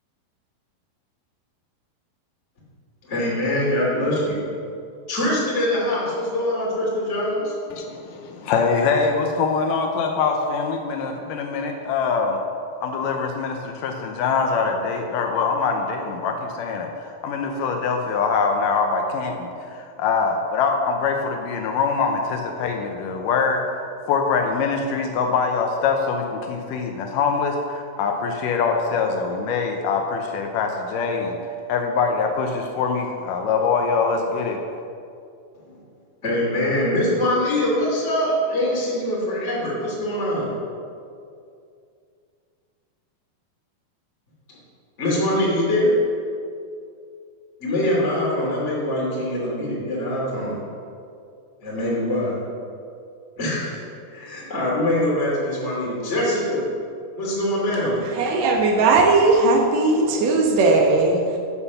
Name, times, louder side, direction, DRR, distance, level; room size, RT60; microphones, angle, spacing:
voice 1, 3.0-4.4 5.1-7.5 35.5-35.8 36.2-40.6 44.5-44.6 45.0-45.9 47.6-50.6 51.6-52.4 53.4-53.8 54.1-56.6 57.1-58.0, left 1 dB, 20° left, -6 dB, 2.5 m, -23 dB
voice 2, 7.7-12.4 12.8-23.6 24.1-31.4 31.7-34.6, left 5 dB, 85° left, 3 dB, 1.8 m, -23 dB
voice 3, 58.2-61.4, right 3 dB, 80° right, 1 dB, 1.5 m, -18 dB
8.9 x 7.1 x 6.8 m, 2.4 s
omnidirectional pair, 4.7 m